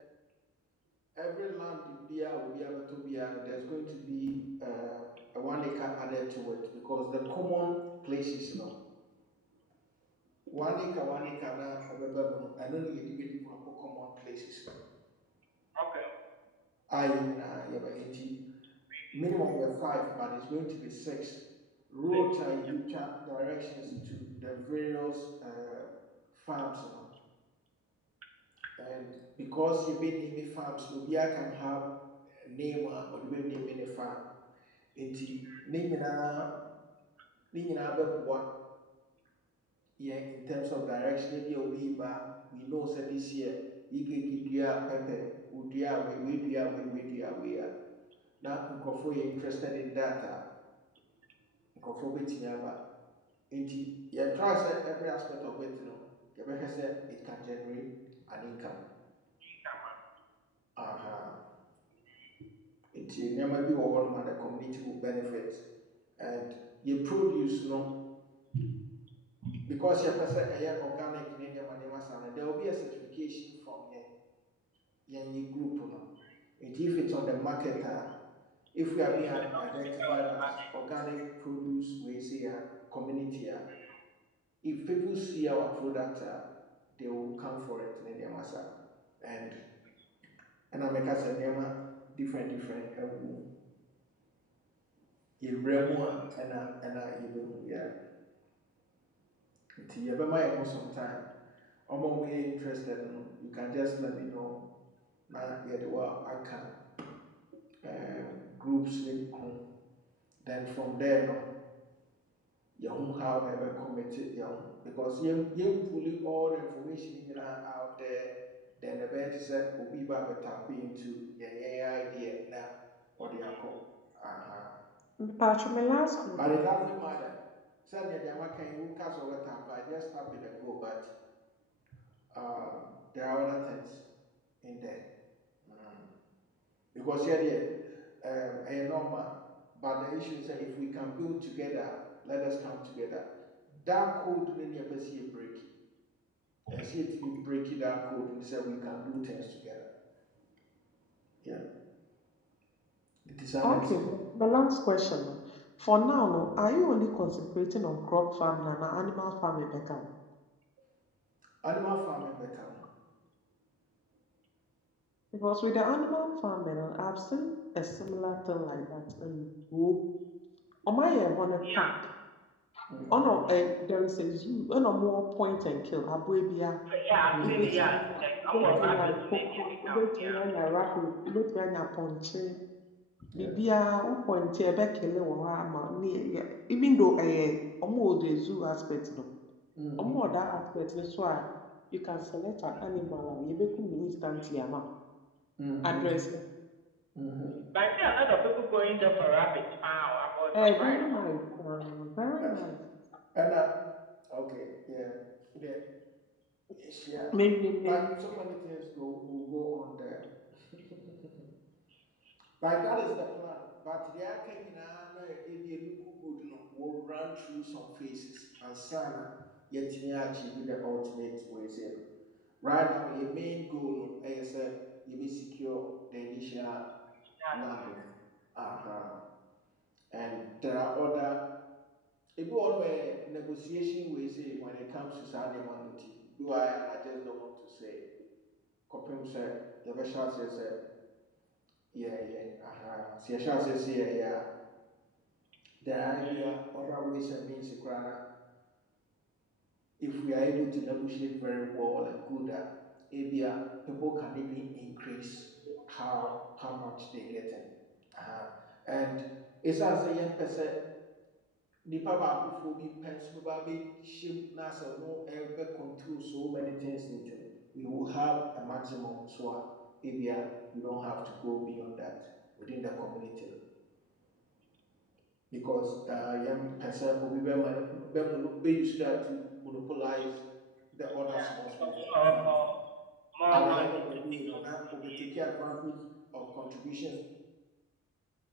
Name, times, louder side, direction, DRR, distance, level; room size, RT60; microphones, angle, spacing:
voice 1, 1.2-7.7 8.0-8.7 10.5-14.8 16.9-18.3 19.1-21.4 21.9-25.9 26.4-27.0 28.8-29.1 29.4-31.8 32.3-34.2 35.0-35.3 35.6-36.5 37.5-38.4 40.0-42.2 42.5-43.6 43.9-47.7 48.4-50.4 51.8-52.7 53.5-56.0 56.4-57.8 58.3-58.7 60.8-61.4 62.9-65.6 66.2-66.5 66.8-67.8 69.7-74.0 75.1-76.0 76.6-78.1 78.7-80.4 80.7-82.6 82.9-83.6 84.6-86.4 87.0-88.7 89.2-89.6 90.7-91.7 92.1-93.4 95.4-97.9 99.8-101.2 101.9-104.6 105.3-106.7 107.8-109.6 110.4-111.4 112.8-118.3 118.8-122.7 123.2-123.7 124.1-124.8 126.4-127.3 127.9-131.0 132.3-132.9 133.1-134.0 134.6-135.0 135.7-136.1 136.9-139.3 139.8-141.9 142.2-143.2 143.9-145.7 146.7-149.9 151.4-151.6 153.3-154.0 161.6-162.8 172.9-173.3 177.3-177.8 178.6-179.0 183.3-183.5 189.8-190.2 195.6-196.1 197.1-197.5 202.4-202.5 203.3-203.7 204.3-205.2 205.5-205.8 206.8-207.3 207.8-210.2 210.5-210.7 212.6-219.2 219.7-222.0 222.6-224.7 225.1-225.8 226.1-226.8 227.5-228.0 228.5-229.2 230.1-231.4 232.4-238.0 238.9-239.5 239.8-240.7 241.9-244.4 245.8-248.2 250.0-252.7 253.1-253.6 253.9-255.5 255.9-256.3 256.6-257.6 258.1-258.5 258.8-259.2 259.6-260.7 261.8-267.4 267.7-269.6 270.0-270.4 270.7-272.1 272.6-273.6 275.5-280.4 280.9-282.4 283.5-286.0 286.3-287.2, right 1 dB, 25° right, -1 dB, 1.2 m, -36 dB
voice 2, 15.8-16.1 18.9-19.2 23.9-24.0 35.5-35.6 59.4-59.9 62.2-62.3 68.5-68.7 69.4-69.6 79.5-79.6 80.0-80.5 146.7-146.8 171.7-171.9 176.9-180.4 197.7-200.5 200.8-201.0 227.4-227.6 255.7-255.8 281.3-281.6 281.9-282.7 283.3-283.8 285.0-285.3, right 5 dB, 55° right, 5 dB, 0.7 m, -30 dB
voice 3, 125.2-126.6 153.6-160.1 165.3-170.0 170.9-171.9 172.8-176.8 177.4-178.2 178.5-182.6 183.3-186.4 186.7-187.6 187.8-189.3 190.0-191.4 192.0-194.8 195.8-196.3 200.5-202.7 207.3-208.1, left 3 dB, 20° left, 4 dB, 0.7 m, -30 dB
7.8 x 5.2 x 2.7 m, 1.2 s
cardioid pair, 85°, 30 cm